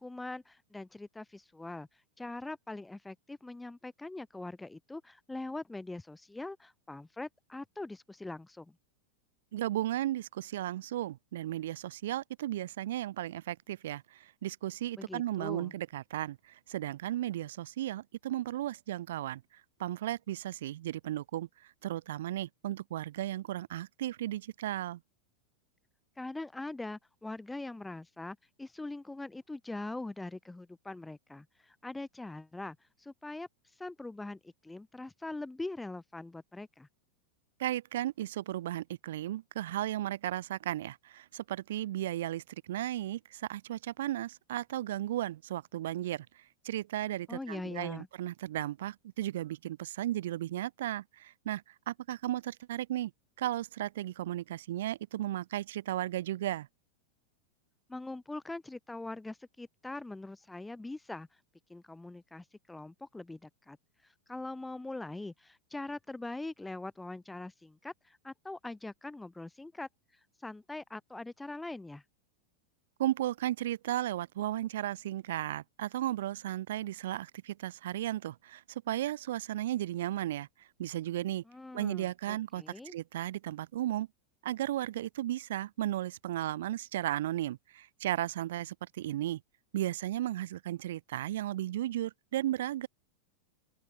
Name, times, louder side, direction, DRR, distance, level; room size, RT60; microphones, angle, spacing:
voice 1, 0.0-1.9 2.2-8.7 15.0-15.7 26.2-33.5 33.8-36.9 47.3-48.1 57.9-61.3 61.7-63.8 64.0-69.9 70.4-72.0 81.5-82.9, left 2 dB, 5° left, 1.4 m, -42 dB
voice 2, 9.5-25.0 37.6-53.1 53.4-56.7 73.0-81.4 81.7-84.1 84.4-89.4 89.7-92.9, right 13 dB, 55° right, 1.1 m, -35 dB
open air
figure-of-eight pair, 90°, 0 cm